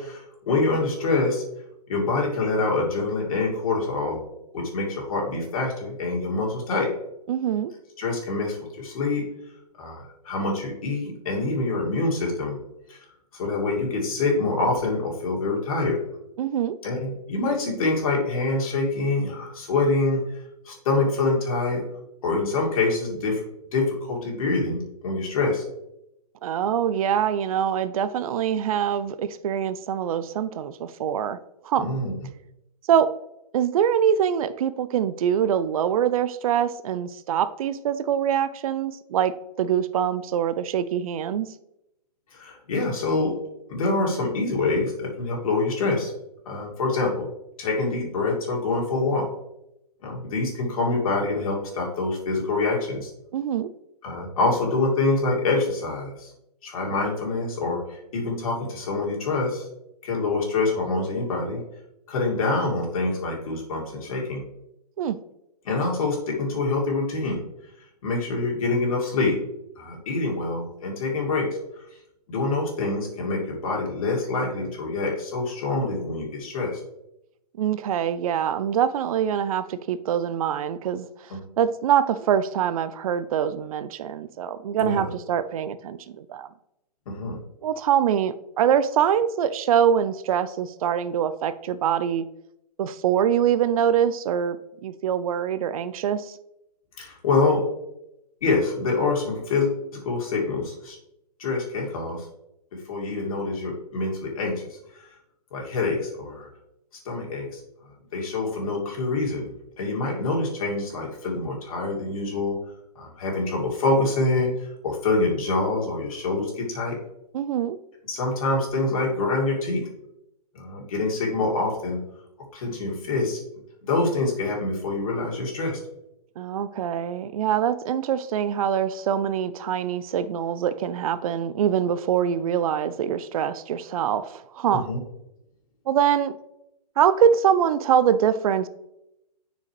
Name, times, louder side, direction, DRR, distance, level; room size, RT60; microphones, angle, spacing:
voice 1, 0.0-1.4 1.9-4.2 4.5-6.9 8.0-9.2 9.8-12.6 12.9-13.0 13.4-16.0 16.8-20.2 20.6-21.8 22.2-23.4 23.7-25.6 31.8-32.1 42.3-43.3 43.7-46.1 46.5-47.2 47.6-49.3 50.0-53.1 54.0-56.3 56.6-59.7 60.0-61.6 62.1-64.4 65.6-67.4 68.0-69.4 69.8-71.5 71.7-71.8 72.3-76.8 81.3-81.4 84.8-85.1 87.1-87.4 97.0-97.6 98.4-101.0 101.4-102.3 102.9-104.5 104.9-105.0 105.5-106.5 107.1-107.6 108.1-109.5 109.8-112.6 113.0-117.0 118.1-119.9 120.5-122.0 122.5-123.4 123.9-125.8 134.7-135.0, left 3 dB, 60° left, -2 dB, 2.3 m, -25 dB
voice 2, 7.3-7.7 16.4-16.7 26.4-31.4 31.6-31.9 32.9-33.1 33.5-41.5 53.3-53.7 65.0-65.2 77.6-86.5 87.6-92.3 92.8-94.6 94.8-96.4 117.3-117.8 126.4-134.9 135.9-136.3 137.0-138.7, right 9 dB, 60° right, 14 dB, 0.4 m, -24 dB
7.6 x 5.8 x 3.2 m, 0.85 s
hypercardioid pair, 130°, 21 cm